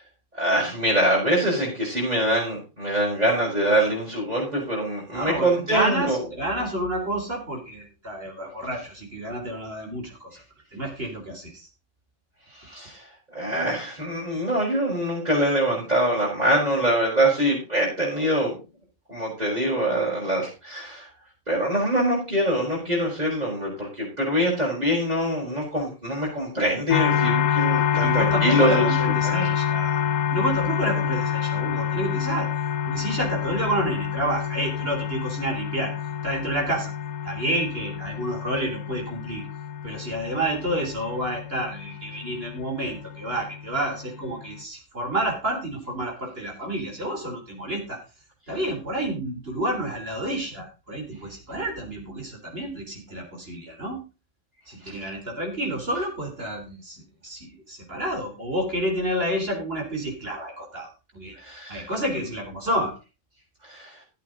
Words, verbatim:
Ah, mira, a veces en que sí me dan me dan ganas de darle un su golpe, pero m me Claro, ganas, contengo. ganas son una cosa porque estás borracho, así que ganas te van a dar de muchas cosas, pero el tema es qué es lo que haces. Ah, mm, no, yo nunca le he levantado la mano, la verdad sí, he tenido, como te digo, ah, las pero no, no, no quiero, no quiero hacerlo, hombre, porque pero ella también no no com no me comprende, si yo quiero estar Y vos tampoco tranquilo, la comprendes a disfrutar. ella. No, vos tampoco la comprendes a ella, boludo. Tenés que pensar. Porque si ella está todo el día con los nenes, trabaja, esto, lo otro, tiene que cocinar, limpiar, está dentro de la casa. Está bien que algunos roles los puede cumplir. Pero si además de todo eso vos vas a estar, eh, que venir en algún momento, que va, que te vas, es como que si formaras parte y no formaras parte de la familia. Si a vos eso no te molesta, está bien, por ahí tu lugar no es al lado de ella. Por ahí te puedes separar también, porque eso también existe la posibilidad, ¿no? Si tenés ganas de estar tranquilo, solo puede estar se- separado. O vos querés tenerla a ella como una especie de esclava al costado. Porque hay cosas que decirla como son.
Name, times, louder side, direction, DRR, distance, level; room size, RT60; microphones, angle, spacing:
voice 1, 0.4-6.2 12.6-13.0 13.3-18.6 19.1-21.1 21.5-28.9 29.2-29.4 61.4-61.8 63.7-63.9, right 1 dB, 35° right, -8 dB, 5.4 m, -24 dB
voice 2, 5.1-10.4 10.7-11.7 27.7-32.5 32.9-35.9 36.2-36.9 37.2-39.4 39.8-48.0 48.5-54.0 54.7-60.9 61.1-61.4 61.7-62.9, right 1 dB, 50° right, 1 dB, 3.9 m, -29 dB
sound 1, 26.9-44.6, left 9 dB, 85° left, 1.2 m, -27 dB
14.0 x 8.3 x 3.9 m, 0.30 s
omnidirectional pair, 1.3 m